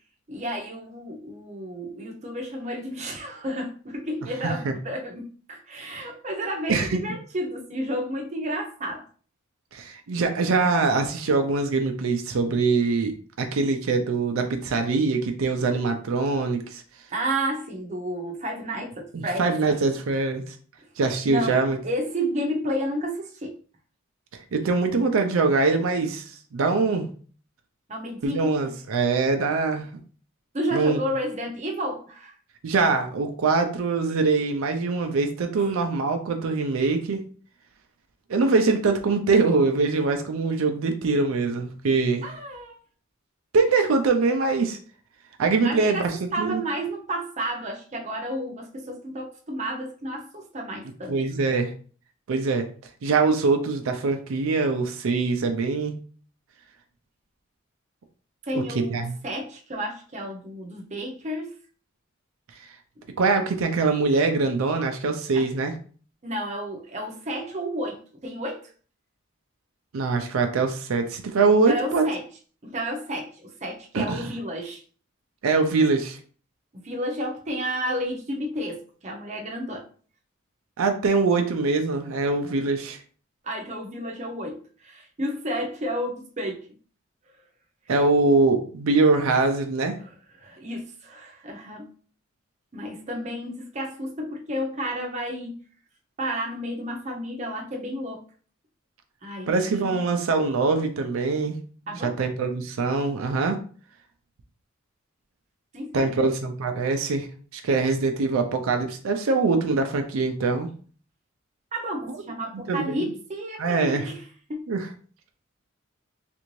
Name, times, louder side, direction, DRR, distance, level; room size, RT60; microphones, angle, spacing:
voice 1, 0.3-9.0 17.1-19.8 21.3-23.6 27.9-28.7 30.5-32.3 35.6-35.7 42.2-42.8 45.6-51.2 58.4-61.6 65.3-65.4 66.2-68.6 71.7-72.3 72.6-74.8 76.8-79.9 83.4-86.6 90.4-91.9 92.7-95.5 96.2-98.2 99.2-100.0 101.9-102.2 105.7-106.3 111.7-114.2 114.5-114.7, equal, 35° right, 1 dB, 0.6 m, -31 dB
voice 2, 4.4-4.7 6.7-7.0 9.7-16.8 19.1-20.6 21.0-21.8 24.5-27.1 28.2-29.9 30.7-31.0 32.6-37.2 38.3-42.3 43.5-44.8 45.4-46.6 51.1-51.7 52.3-52.7 53.0-56.0 58.5-59.2 63.2-65.7 69.9-72.1 73.9-74.3 75.4-76.2 80.8-83.0 87.9-90.0 99.5-101.6 101.9-103.6 105.9-107.3 107.5-110.7 112.7-113.1 113.6-114.1 114.7-114.9, right 4 dB, 80° right, 5 dB, 0.4 m, -23 dB
3.3 x 2.6 x 3.1 m, 0.42 s
head